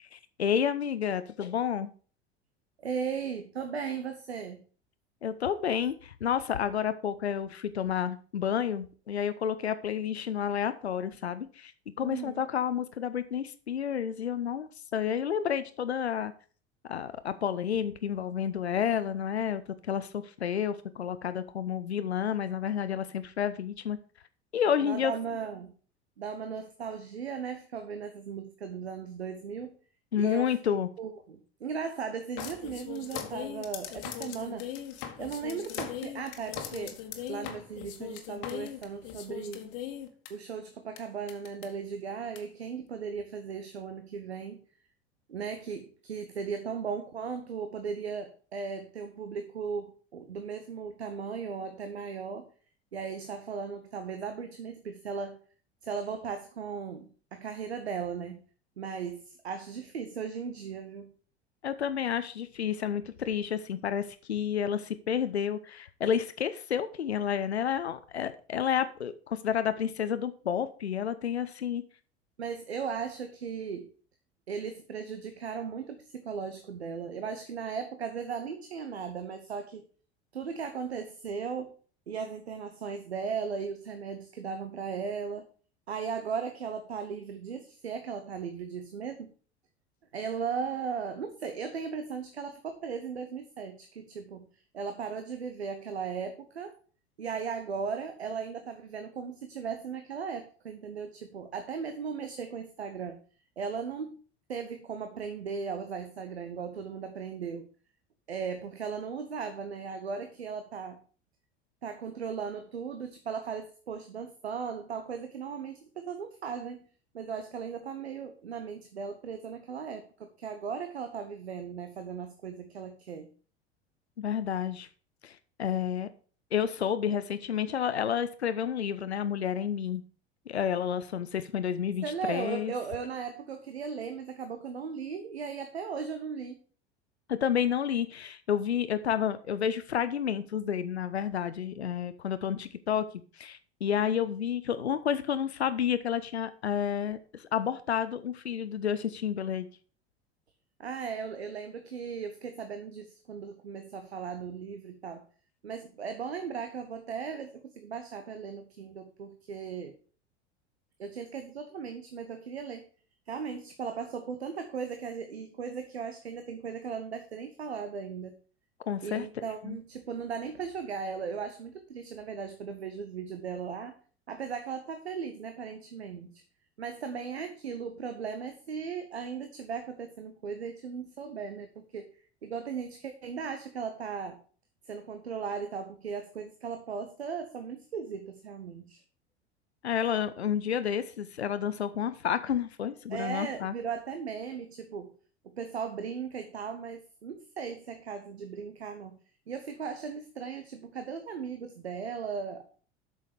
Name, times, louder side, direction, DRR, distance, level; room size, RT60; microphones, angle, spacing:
voice 1, 0.0-1.9 5.2-11.7 12.0-16.3 16.8-24.0 24.5-25.1 30.1-30.9 61.6-71.8 124.2-124.9 125.2-126.1 126.5-130.0 130.5-132.7 137.3-143.1 143.3-149.7 168.9-169.3 169.6-169.8 189.8-193.7, left 8 dB, 80° left, 12 dB, 0.6 m, -30 dB
voice 2, 2.8-4.6 12.0-12.4 24.8-25.7 26.2-29.7 30.1-34.7 35.2-37.0 37.3-39.7 40.3-44.6 45.3-52.5 52.9-55.4 55.8-58.4 58.8-61.1 72.4-73.9 74.5-79.8 80.3-81.7 82.1-85.5 85.9-89.3 90.1-94.5 94.7-96.8 97.2-103.2 103.6-104.2 104.5-107.7 108.3-111.0 111.8-116.8 117.1-123.3 132.0-136.6 150.8-155.3 155.6-160.0 161.0-162.8 163.3-168.4 169.0-174.0 174.3-176.4 176.8-182.1 182.4-184.4 184.9-189.0 193.1-195.1 195.4-199.2 199.5-202.6, right 6 dB, 75° right, 8 dB, 0.9 m, -37 dB
sound 1, 32.4-40.3 41.0-41.1 41.3-41.6 42.3-42.4, left 10 dB, 55° left, 1.5 m, -39 dB
8.3 x 6.3 x 4.9 m, 0.40 s
figure-of-eight pair, 70°, 32 cm